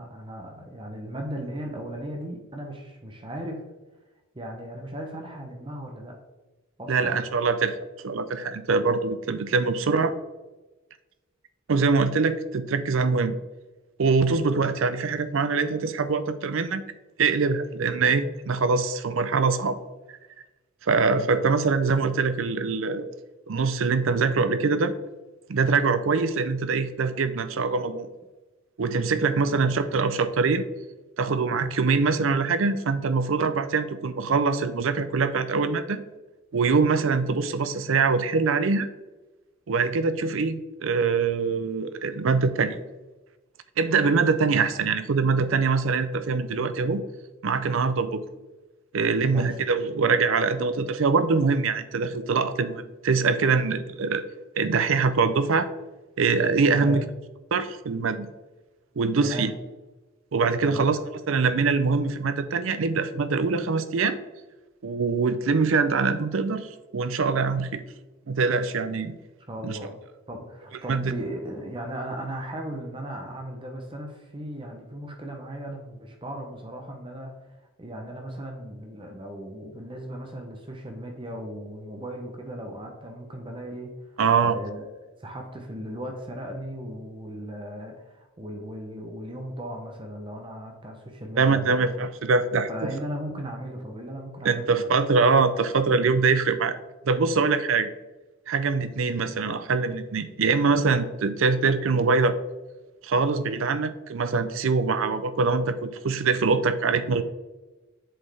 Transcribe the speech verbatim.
أنا يعني المادة اللي هي الأولانية دي أنا مش مش عارف، يعني أنا مش عارف ألحق ألمها ولا لأ لا لا ان أصلا. شاء الله تلحق، ان شاء الله تلحق. انت برضو بتل- بتلم بسرعه، وزي ما قلت لك تركز على المهم وتظبط وقت. يعني في حاجات معينه لقيتها تسحب وقت اكتر منك اقلبها، لان ايه احنا خلاص في مرحله صعبه. ف... فانت مثلا زي ما قلت لك ال... ال... النص اللي انت مذاكره قبل كده ده ده تراجعه كويس، لان انت ده ايه ده في جيبنا ان شاء الله مضمون. وتمسك لك مثلا شابتر او شابترين تاخده معاك يومين مثلا ولا حاجه، فانت المفروض اربع ايام تكون مخلص المذاكره كلها بتاعت اول ماده، ويوم مثلا تبص بصه سريعه وتحل عليها، وبعد كده تشوف ايه آه الماده التانيه. ابدا بالماده التانيه احسن، يعني خد الماده التانيه مثلا ابدا فيها من دلوقتي اهو، معاك النهارده وبكره. آه، لمها ماشي. كده وراجع على قد ما تقدر فيها. برضه المهم يعني انت داخل تلقط المهم، تسال كده إن- آه، الدحيحه بتوع الدفعه آه، ايه اهم كام شابتر في الماده، وتدوس تمام. فيه. وبعد كده تمام. خلصنا مثلا لمينا المهم في الماده الثانيه، نبدا في الماده الاولى خمس ايام وتلم فيها انت على قد ما تقدر، وان شاء الله يا عم خير، ما تقلقش يعني. إن شاء ان شاء الله. الله. طب طب والماده يعني أنا أنا هحاول إن أنا أعمل ده، بس أنا في يعني في مشكلة معايا، أنا مش بعرف بصراحة إن أنا يعني أنا مثلا لو بالنسبة مثلا للسوشيال ميديا والموبايل وكده، لو قعدت ممكن بلاقي إيه، اه آه، سحبت في ال- الوقت سرقني وال وال وال واليوم ضاع مثلا لو أنا قعدت على السوشيال ده ما ميديا ده ما أو. ينفعش، ده ده فإيه اللي أنا ممكن أعمله؟ طب إيه اللي أنا ممكن أعمله انت في فتره عشان. اه انت في فتره اليوم ده يفرق معاك. طب بص اقول لك حاجه، حاجه من اتنين مثلا او حل من اتنين. يا اما مثلا ت- ت- تركن موبايلك خالص بعيد عنك، مثلا تسيبه مع باباك ولا مامتك، وتخش تقفل اوضتك عليك من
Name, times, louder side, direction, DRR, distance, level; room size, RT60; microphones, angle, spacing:
voice 1, 0.0-3.6 4.3-6.2 6.8-7.2 21.2-21.3 49.3-49.5 56.7-57.0 59.2-59.5 60.7-60.9 69.5-70.0 70.3-84.9 85.2-92.0 92.7-94.9 99.0-99.1, right 1 dB, 25° right, 3 dB, 0.7 m, -37 dB
voice 2, 6.9-7.8 8.0-10.1 11.7-13.3 14.0-16.8 17.2-19.8 20.8-23.1 23.5-24.9 25.5-28.1 28.8-30.6 31.2-36.0 36.5-38.9 39.7-42.8 43.8-47.0 47.4-48.2 48.9-54.2 54.6-55.7 56.2-57.0 57.5-58.3 59.0-59.5 60.3-61.0 61.3-64.2 64.8-67.8 68.3-69.1 69.6-69.7 70.9-71.1 84.2-84.6 91.4-92.9 94.4-96.8 97.0-97.9 98.5-102.4 103.0-107.2, right 4 dB, 80° right, 12 dB, 0.5 m, -23 dB
7.5 x 4.4 x 3.4 m, 1.1 s
head